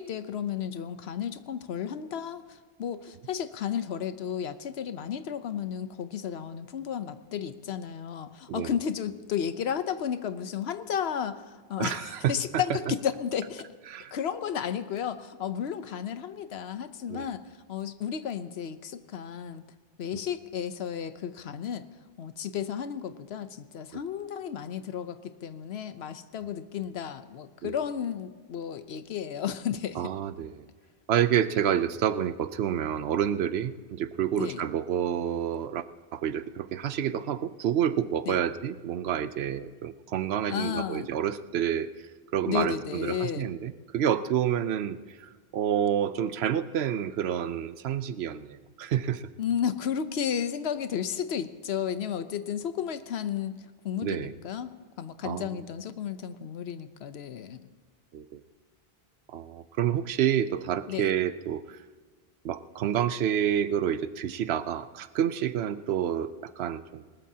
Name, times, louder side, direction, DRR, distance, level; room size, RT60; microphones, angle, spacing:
voice 1, 0.0-13.7 14.1-17.4 17.7-19.6 20.0-21.8 22.2-30.0 34.4-34.6 38.3-38.4 40.5-41.1 42.4-43.5 49.4-53.5 53.8-57.7 60.9-61.1, left 8 dB, 85° left, 12 dB, 1.0 m, -33 dB
voice 2, 11.8-12.3 13.9-14.1 17.1-17.3 27.6-27.7 30.0-30.7 31.1-35.9 36.1-41.9 42.3-49.2 54.0-54.3 55.2-55.6 58.1-58.4 59.3-61.8 62.4-67.1, right 9 dB, 85° right, 13 dB, 0.9 m, -29 dB
20.5 x 19.5 x 2.8 m, 1.5 s
omnidirectional pair, 1.0 m